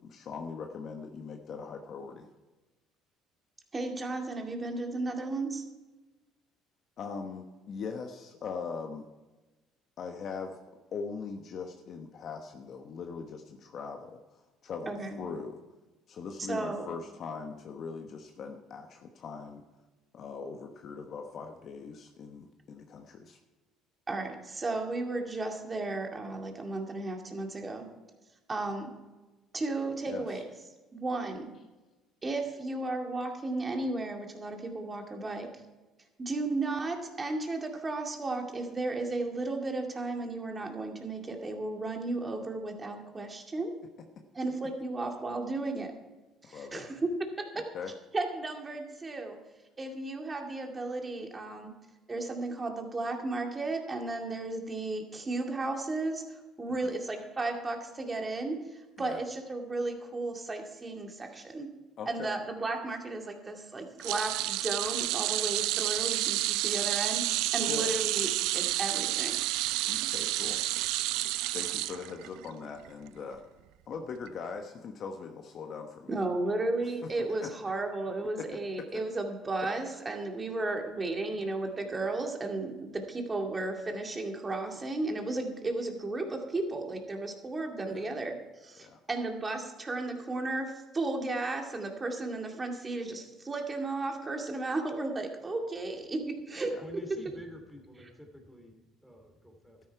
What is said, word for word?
strongly recommend that you make that a high priority. Hey, Jonathan, have you been to the Netherlands? Um, yes, um, I have only just in passing, though, literally just in travel, travel okay. through. So this will so, be my first time to really just spend actual time uh, over a period of about five days in, in the countries. All right, so we were just there uh, like a month and a half, two months ago. Um, two takeaways. Yes. One, if you are walking anywhere, which a lot of people walk or bike, do not enter the crosswalk if there is a little bit of time and you are not going to make it. They will run you over without question and flick you off while doing it. Okay. And number two, if you have the ability, um, there's something called the black market, and then there's the cube houses. Really, it's like five bucks to get in, but yeah. it's just a really cool sightseeing section. Okay. And the, the black market is like this like glass dome all the way through. You can see the other end, and yeah. literally it's everything. Okay, cool. Thank you for the heads up on that. And uh, I'm a bigger guy. Something tells me it'll slow down for me. No, literally, it was horrible. It was a it was a bus, and we were waiting, you know, with the girls, and the people were finishing crossing, and it was a it was a group of people. Like there was four of them together. And the bus turned the corner, full gas, and the person in the front seat is just flicking them off, cursing them out. We're like, okay. When they see bigger people, they typically uh, go faster.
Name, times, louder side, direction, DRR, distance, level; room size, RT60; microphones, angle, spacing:
voice 1, 0.0-2.3 7.0-9.0 10.0-10.6 10.9-14.2 14.6-15.6 16.1-19.6 20.1-23.4 30.1-30.4 46.4-46.8 47.7-47.9 59.0-59.2 62.0-62.3 67.7-67.9 69.9-70.6 71.5-73.4 73.9-76.1 77.4-77.5 78.3-78.4 78.9-79.0 87.9-88.0 88.8-89.0 96.6-96.8, left 5 dB, 50° left, 4 dB, 1.0 m, -40 dB
voice 2, 3.7-5.6 14.9-15.2 16.5-16.9 24.1-27.9 28.5-28.9 29.5-30.4 30.9-31.5 32.2-35.5 36.2-43.7 44.3-45.9 46.4-47.1 48.1-49.4 49.8-51.7 52.1-61.7 62.1-69.4 76.1-96.7, right 2 dB, 25° right, 3 dB, 2.2 m, -34 dB
sound 1, 64.0-72.5 72.8-73.1 74.3-74.4, right 16 dB, 80° right, 0.4 m, -30 dB
voice 3, 96.8-99.8, equal, ahead, 3 dB, 2.8 m, -48 dB
12.5 x 10.5 x 4.6 m, 1.2 s
cardioid pair, 100°, 0 cm